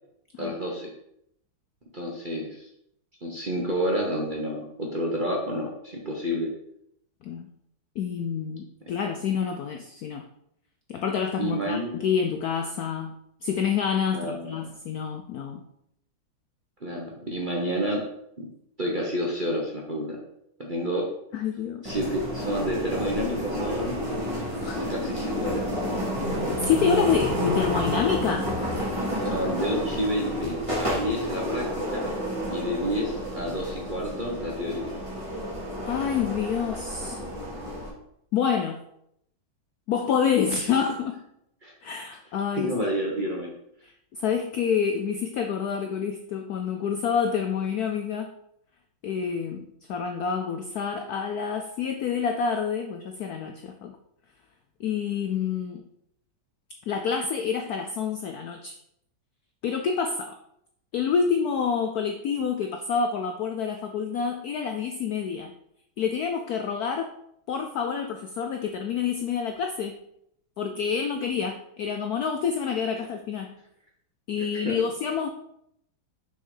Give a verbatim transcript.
a las doce. Entonces, son cinco horas donde no, otro trabajo no, es imposible. Claro. Y claro, sí, no, no podés, sí, no. Y aparte ahora estás Y muy María, tranqui en tu casa. Si tenés ganas, claro, trabajás, si no, no. claro. Y mañana estoy casi doce horas en la facultad. Ya tengo Ay, Dios. siete, son de termodinámica, son casi siete horas. ¿Siete horas de, de termodinámica? Son de ocho y veinte a diez la práctica y de diez a dos y cuarto la teoría. Ay, Dios. Bueno, vos podés. Ay, Tengo para divertirme. ¿sabés qué? Me hiciste acordar con esto. Cuando cursaba termodinámica, eh, yo arrancaba a cursar a las siete de la tarde, bueno, yo hacía la noche la facu. Y mm, la clase era hasta las once de la noche. Pero ¿qué pasaba? El último colectivo que pasaba por la puerta de la facultad era a las diez y media. Y le teníamos que rogar, por favor, al profesor de que termine diez y media la clase. Porque él no quería. Era como, no, ustedes se van a quedar acá hasta el final. Y negociamos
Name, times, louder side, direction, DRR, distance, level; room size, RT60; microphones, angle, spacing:
voice 1, 0.4-0.9 1.9-2.7 3.2-6.5 8.9-9.0 11.4-11.9 14.1-14.5 16.8-18.0 18.4-18.5 18.8-20.2 20.6-21.1 21.8-24.0 24.6-25.7 29.2-32.1 32.5-34.9 41.6-41.7 42.5-43.5 74.4-74.8, equal, 35° right, -2 dB, 0.9 m, -29 dB
voice 2, 8.0-10.3 10.9-15.6 21.3-21.9 24.6-24.8 26.5-28.5 35.8-37.2 38.3-38.8 39.9-41.2 41.8-42.7 44.1-48.3 49.0-54.0 54.8-55.8 56.9-58.7 59.6-60.3 60.9-65.5 66.0-67.1 67.5-70.0 70.6-73.5 74.3-75.3, left 6 dB, 75° left, 5 dB, 0.9 m, -27 dB
sound 1, 21.8-37.9, equal, 15° right, 2.1 m, -30 dB
6.2 x 6.2 x 3.8 m, 0.75 s
omnidirectional pair, 2.2 m